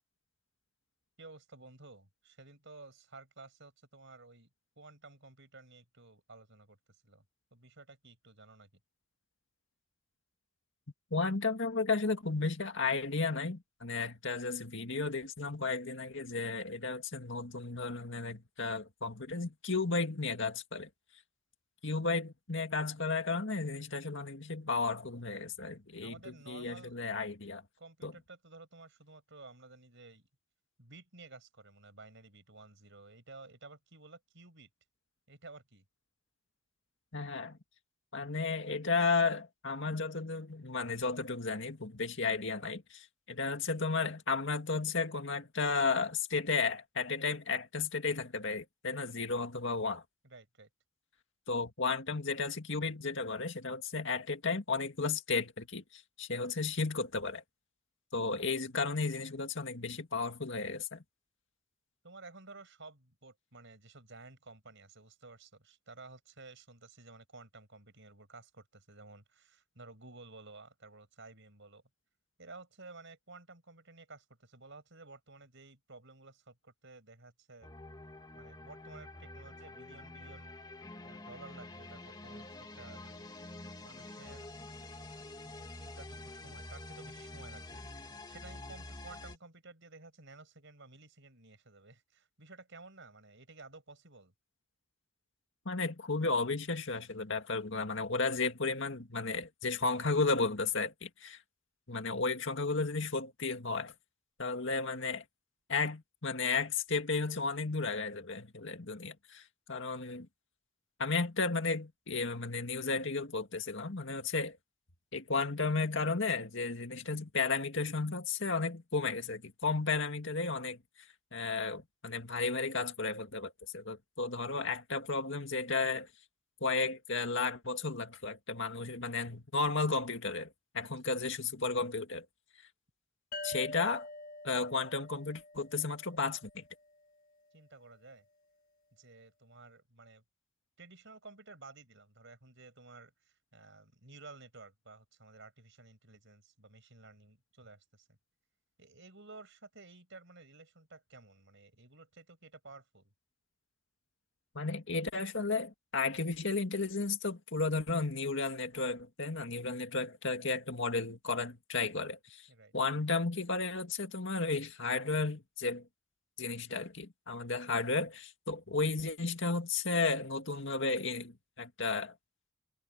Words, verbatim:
কি অবস্থা বন্ধু? সেদিন তো স্যার ক্লাসে হচ্ছে তোমার ওই কোয়ান্টাম কম্পিউটার নিয়ে একটু আলোচনা করতেছিল। তো বিষয়টা কি একটু জানো নাকি? কোয়ান্টাম সম্পর্কে আসলে খুব বেশি আইডিয়া নাই। মানে একটা জাস্ট ভিডিও দেখছিলাম কয়েকদিন আগে যে এটা হচ্ছে নতুন ধরনের একটা কম্পিউটার কিউবাইট নিয়ে কাজ করে। কিউবাইট নিয়ে কাজ করার কারণে জিনিসটা আসলে অনেক বেশি পাওয়ারফুল হয়ে গেছে আর কি। আমাদের এইটুকুই নর্মাল আসলে আইডিয়া। তো কম্পিউটারটা তো ধরো তোমার শুধুমাত্র আমরা জানি যে বিট নিয়ে কাজ করে, মনে হয় বাইনারি বিট ওয়ান জিরো। এইটা এটা আবার কি বলা, কিউবিট? এটা আবার কি? হ্যাঁ হ্যাঁ, মানে এটা আমার যতটুকু মানে যতটুকু জানি, খুব বেশি আইডিয়া নাই। এটা হচ্ছে তোমার, আমরা তো হচ্ছে কোনো একটা স্টেটে এট এ টাইম একটা স্টেটেই থাকতে পারি, তাই না? জিরো অথবা ওয়ান। Right, right. তো কোয়ান্টাম যেটা হচ্ছে কিউবিট যেটা করে সেটা হচ্ছে এট এ টাইম অনেকগুলো স্টেট আর কি সে হচ্ছে শিফট করতে পারে। তো এই কারণে এই জিনিসগুলো হচ্ছে অনেক বেশি পাওয়ারফুল হয়ে গেছে। তোমার এখন ধরো সব বোর্ড, মানে যেসব জায়ান্ট কোম্পানি আছে, বুঝতে পারছো, তারা হচ্ছে শুনতেছি যে মানে কোয়ান্টাম কম্পিউটিং এর উপর কাজ করতেছে। যেমন ধরো গুগল বলো, আ, তারপর হচ্ছে আইবিএম বলো, এরা হচ্ছে মানে কোয়ান্টাম কম্পিউটার নিয়ে কাজ করতেছে। বলা হচ্ছে যে বর্তমানে যেই প্রবলেমগুলো সলভ করতে দেখা যাচ্ছে, মানে বর্তমানে টেকনোলজি বিলিয়ন বিলিয়ন ডলার লাগবে, তারপর তোমার হচ্ছে একটা মানে মানুষের চিন্তাযোগ্য সময় তার থেকেও বেশি সময় লাগবে। সেটা কোয়ান্টাম কম্পিউটার দিয়ে দেখা যাচ্ছে ন্যানো সেকেন্ড বা মিলি সেকেন্ড নিয়ে এসে যাবে। বিষয়টা কেমন না, মানে এটা কি আদৌ পসিবল? মানে খুবই অবিশ্বাস্য আসলে ব্যাপারগুলো। মানে ওরা যে পরিমাণ মানে যে সংখ্যাগুলো বলতেছে আর কি, মানে ওই সংখ্যাগুলো যদি সত্যি হয় তাহলে মানে এক মানে এক স্টেপে হচ্ছে অনেক দূর আগায় যাবে আসলে দুনিয়া। কারণ আমি একটা মানে এ, মানে নিউজ আর্টিকেল পড়তেছিলাম, মানে হচ্ছে এই কোয়ান্টামের কারণে যে জিনিসটা হচ্ছে প্যারামিটার সংখ্যা হচ্ছে অনেক কমে গেছে আর কি। কম প্যারামিটারে অনেক আহ, মানে ভারী ভারী কাজ করে ফেলতে পারতেছে। তো তো ধরো একটা প্রবলেম যেটা কয়েক আহ, লাখ বছর লাগতো একটা মানুষ মানে নর্মাল কম্পিউটারের, এখনকার যে সুপার কম্পিউটার সেইটা কোয়ান্টাম কম্পিউটার করতেছে মাত্র পাঁচ মিনিট। চিন্তা করা যায় যে তোমার মানে ট্রেডিশনাল কম্পিউটার বাদই দিলাম, ধরো এখন যে তোমার নিউরাল নেটওয়ার্ক বা হচ্ছে আমাদের আর্টিফিশিয়াল ইন্টেলিজেন্স বা মেশিন লার্নিং চলে আসতেছে, এ- এগুলোর সাথে এইটার মানে রিলেশনটা কেমন, মানে এগুলোর চাইতেও কি এটা পাওয়ারফুল? মানে এটা আসলে আর্টিফিশিয়াল ইন্টেলিজেন্স তো পুরো ধরো নিউরাল নেটওয়ার্ক, তাই না? নিউরাল নেটওয়ার্কটাকে একটা মডেল করার ট্রাই করে। রাইট। কোয়ান্টাম কি করে হচ্ছে তোমার ওই হার্ডওয়্যার যে জিনিসটা আর কি, আমাদের হার্ডওয়্যার। তো ওই জিনিসটা হচ্ছে নতুন ভাবে ই- একটা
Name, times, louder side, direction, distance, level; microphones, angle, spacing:
voice 1, 1.2-4.5 4.8-6.8 7.0-7.2 7.5-8.7 26.0-27.0 27.8-30.3 30.8-34.7 35.3-35.8 50.2-50.7 62.0-71.8 72.4-77.7 78.3-80.5 81.0-83.3 83.8-84.5 85.5-94.3 130.8-131.1 137.5-138.2 138.9-140.2 140.8-148.2 148.8-153.1 162.5-162.7, right 3 dB, 60° right, 6.8 m, -54 dB
voice 2, 11.1-20.9 21.8-26.2 26.5-27.6 28.0-28.1 37.1-37.6 38.1-50.0 51.5-57.4 58.1-61.0 95.7-101.4 101.9-103.9 104.4-105.2 105.7-109.4 109.7-110.3 111.0-114.6 115.1-120.8 121.3-126.1 126.6-132.3 133.4-134.1 134.4-136.6 154.6-162.4 162.7-165.9 166.4-172.1, left 4 dB, 60° left, 2.1 m, -33 dB
sound 1, 77.6-89.4, left 2 dB, 20° left, 2.6 m, -47 dB
sound 2, 133.3-136.8, left 2 dB, 40° left, 1.3 m, -46 dB
head